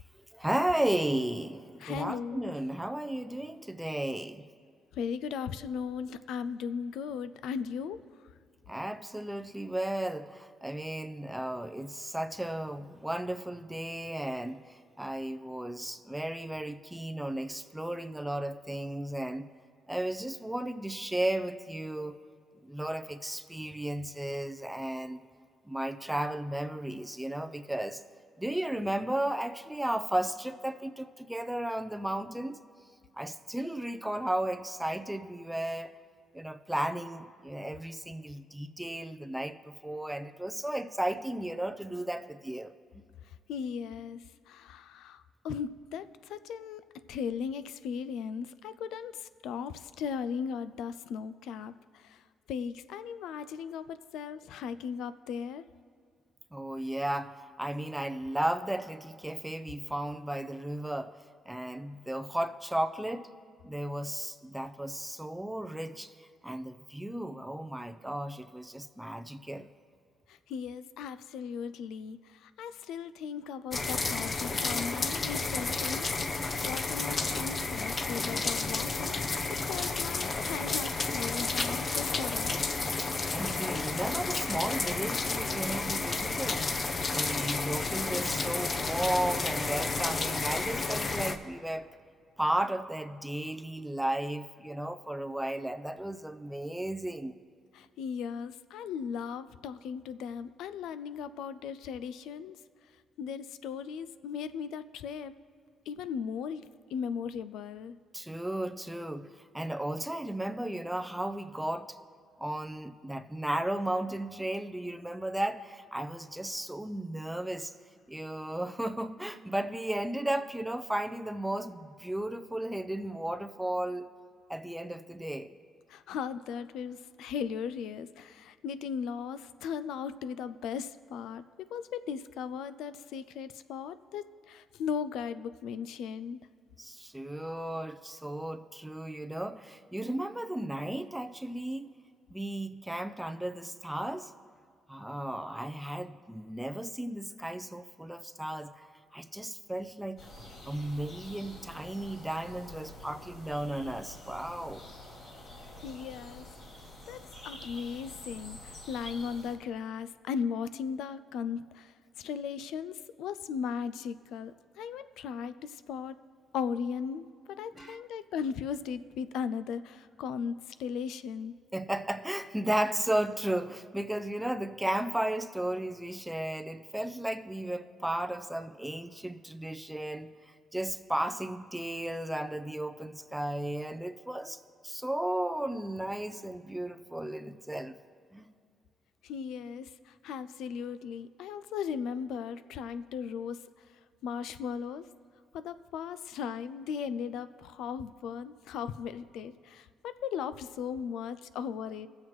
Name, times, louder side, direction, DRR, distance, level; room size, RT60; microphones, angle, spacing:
voice 1, 0.3-4.4 8.7-19.5 19.9-22.2 22.6-25.2 25.6-28.0 28.4-32.6 33.2-35.9 36.3-43.0 56.5-61.1 61.5-63.3 63.6-69.7 83.3-91.9 92.4-97.3 108.1-109.3 109.5-112.0 112.4-117.7 118.1-124.1 124.5-125.5 136.8-141.9 142.3-144.3 144.9-148.9 149.1-150.3 150.7-154.8 167.7-168.0 171.7-180.3 180.7-188.0 188.3-188.5, right 1 dB, 5° right, 9 dB, 0.5 m, -34 dB
voice 2, 1.8-2.5 4.9-8.0 43.5-52.2 52.5-55.6 70.3-79.2 79.6-82.6 97.7-102.6 103.2-105.3 105.9-108.0 125.9-136.4 155.8-156.5 157.1-166.1 166.5-171.5 189.2-193.6 194.2-195.0 195.5-202.1, left 7 dB, 85° left, 13 dB, 0.3 m, -37 dB
sound 1, 73.7-91.4, left 3 dB, 35° left, 0.6 m, -31 dB
sound 2, 150.2-159.6, left 1 dB, 55° left, 2.2 m, -48 dB
20.0 x 7.4 x 3.1 m, 2.2 s
cardioid pair, 90°, 0 cm